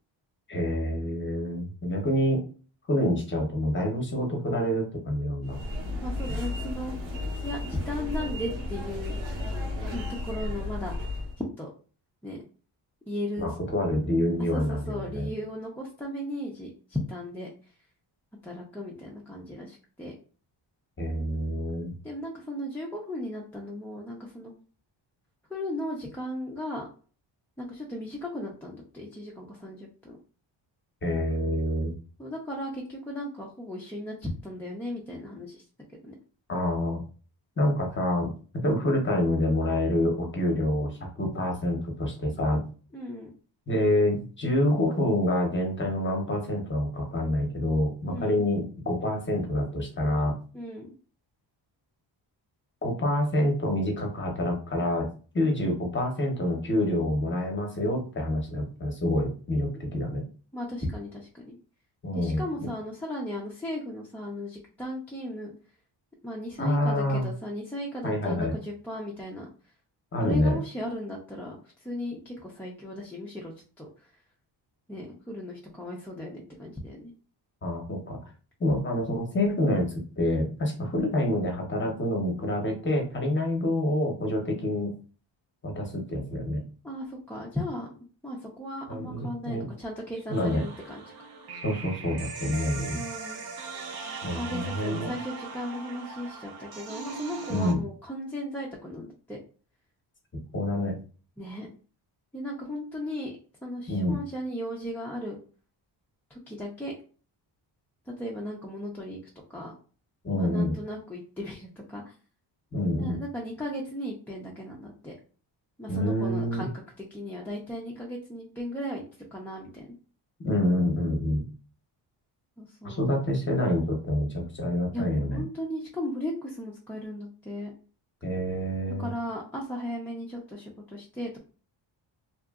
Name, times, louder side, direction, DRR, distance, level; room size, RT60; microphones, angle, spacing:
voice 1, 0.5-2.5 2.9-5.6 13.4-15.3 21.0-21.9 31.0-31.9 36.5-37.0 37.6-38.3 38.6-42.6 43.7-50.4 52.8-55.1 55.3-60.2 62.0-62.4 66.6-67.3 68.0-68.5 70.1-70.6 77.6-78.2 78.6-79.9 80.2-84.9 85.6-86.6 88.9-89.7 90.3-90.6 91.6-93.0 94.2-95.1 97.5-97.8 100.5-101.0 103.9-104.2 110.2-110.7 112.7-113.2 115.9-116.7 120.4-121.4 122.8-125.4 128.2-129.1, left 1 dB, 25° left, 1 dB, 0.8 m, -27 dB
sound 1, 5.4-11.4, left 2 dB, 75° right, 1.1 m, -33 dB
voice 2, 6.0-6.9 7.4-9.2 9.8-10.9 11.4-11.7 12.2-12.4 13.1-13.5 14.5-17.5 18.4-20.2 22.0-24.5 25.5-26.9 27.6-30.2 32.2-35.6 36.0-36.1 42.9-43.3 48.1-48.4 50.5-50.9 60.5-61.5 62.1-65.5 66.2-69.4 70.2-71.6 71.8-74.1 74.9-77.1 86.8-87.9 88.2-91.0 92.9-93.4 94.3-99.4 101.4-101.7 102.3-103.3 103.6-105.4 106.3-106.9 108.1-109.2 109.5-109.7 110.3-112.1 113.0-115.1 115.8-119.0 119.3-120.0 122.6-123.1 124.9-127.7 129.0-131.4, left 1 dB, 5° left, -3 dB, 0.4 m, -36 dB
sound 2, 90.3-97.7, right 4 dB, 50° right, 0.6 m, -40 dB
2.8 x 2.4 x 2.3 m, 0.38 s
cardioid pair, 110°, 47 cm